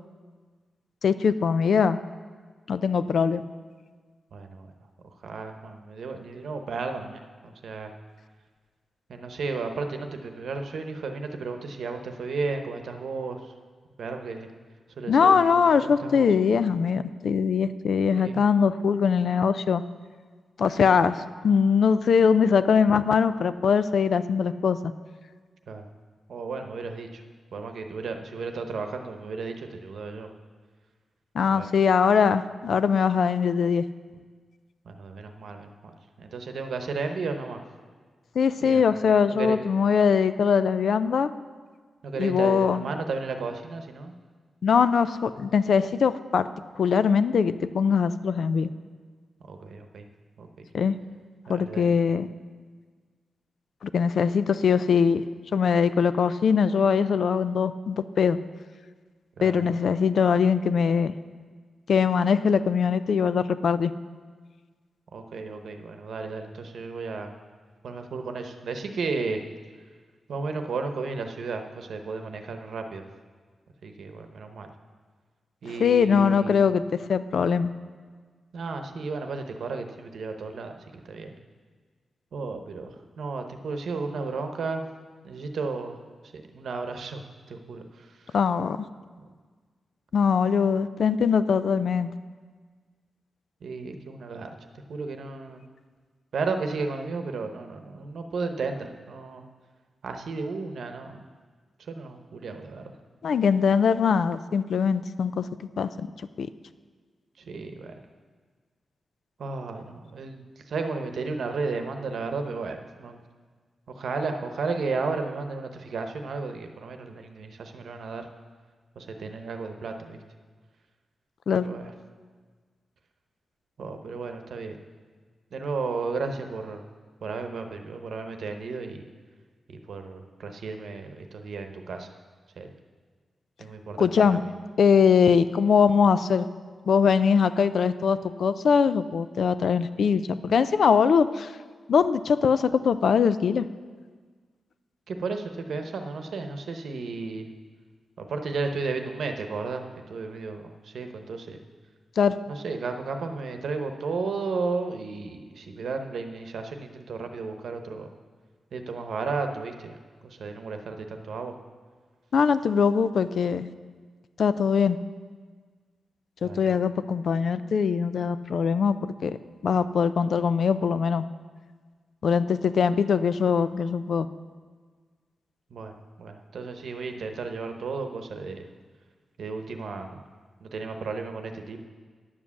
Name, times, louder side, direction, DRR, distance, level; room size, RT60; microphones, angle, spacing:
voice 1, 1.0-2.0 2.7-3.5 15.1-19.8 20.6-24.8 31.3-33.8 38.4-41.3 42.2-42.8 44.6-46.5 46.8-48.7 50.7-51.0 51.5-52.3 53.8-55.2 55.5-58.4 59.4-61.1 61.9-63.9 75.8-76.8 77.1-77.7 88.3-88.9 90.1-92.1 103.2-105.5 105.8-105.9 106.4-106.5 121.5-121.7 134.0-134.4 134.8-136.5 136.9-141.5 141.9-143.7 152.2-152.4 162.3-163.7 164.4-165.0 166.4-169.3 169.6-171.2 172.2-174.3, left 6 dB, 65° left, 13 dB, 0.4 m, -22 dB
voice 2, 4.3-4.7 5.2-7.9 9.1-13.5 14.0-14.5 15.0-16.3 18.1-18.4 25.7-25.9 26.3-27.2 27.5-30.3 31.5-31.7 34.9-37.6 38.6-38.9 39.4-39.6 42.0-44.1 49.4-50.1 50.4-50.7 51.5-51.9 59.4-59.6 65.1-67.3 67.8-69.4 70.3-73.0 73.8-74.7 75.6-76.6 78.5-80.8 81.0-81.3 82.3-84.8 85.2-86.0 86.3-87.2 87.5-88.4 93.6-94.5 94.9-95.6 96.3-99.4 100.0-101.2 101.8-103.0 107.4-107.9 109.4-113.2 113.9-118.2 119.0-120.2 121.6-121.9 123.8-124.8 125.5-126.8 127.2-129.0 129.7-132.1 132.6-132.7 133.6-134.4 145.1-147.5 148.2-151.6 152.5-158.1 158.7-160.0 160.2-161.5 166.4-166.8 175.7-178.6 179.4-180.2 180.6-181.9, right 4 dB, 70° right, 6 dB, 0.9 m, -33 dB
10.5 x 7.4 x 7.1 m, 1.5 s
wide cardioid pair, 160°, 0 cm